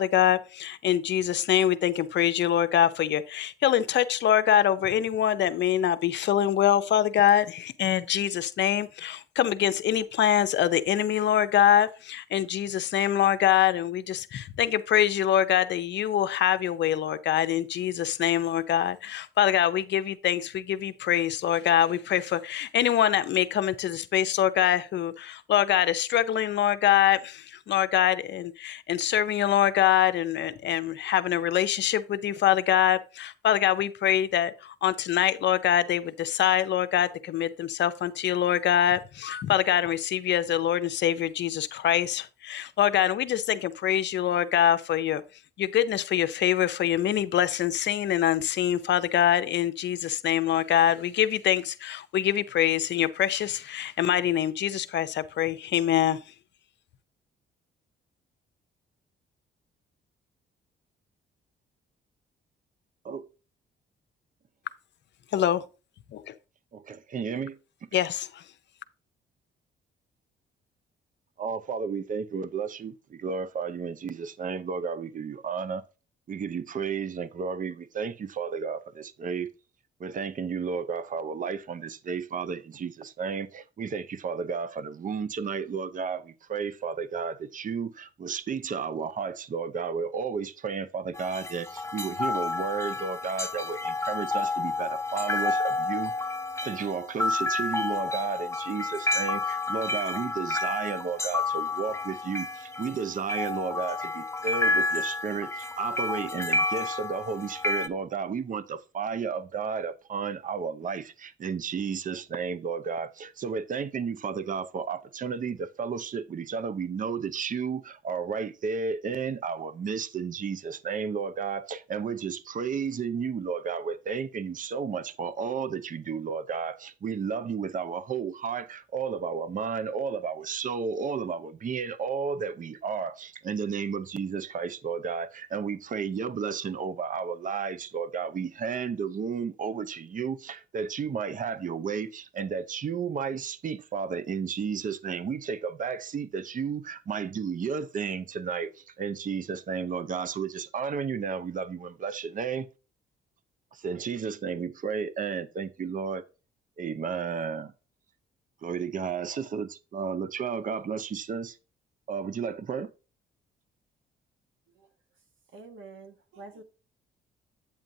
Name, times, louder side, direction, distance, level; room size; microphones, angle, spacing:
voice 1, 0.0-45.2 45.6-56.2 65.3-65.6 66.1-66.3 67.9-68.4, left 11 dB, 65° left, 0.7 m, -24 dB
voice 2, 66.7-67.9 71.4-75.8 76.3-79.5 80.0-96.1 96.6-152.7 153.7-156.2 156.8-157.7 158.6-161.6 162.1-162.9, right 6 dB, 40° right, 0.7 m, -32 dB
sound 1, 91.1-107.9, left 2 dB, 15° left, 0.6 m, -30 dB
voice 3, 165.5-166.6, right 3 dB, 75° right, 1.6 m, -47 dB
8.7 x 7.5 x 2.7 m
cardioid pair, 90°, 20 cm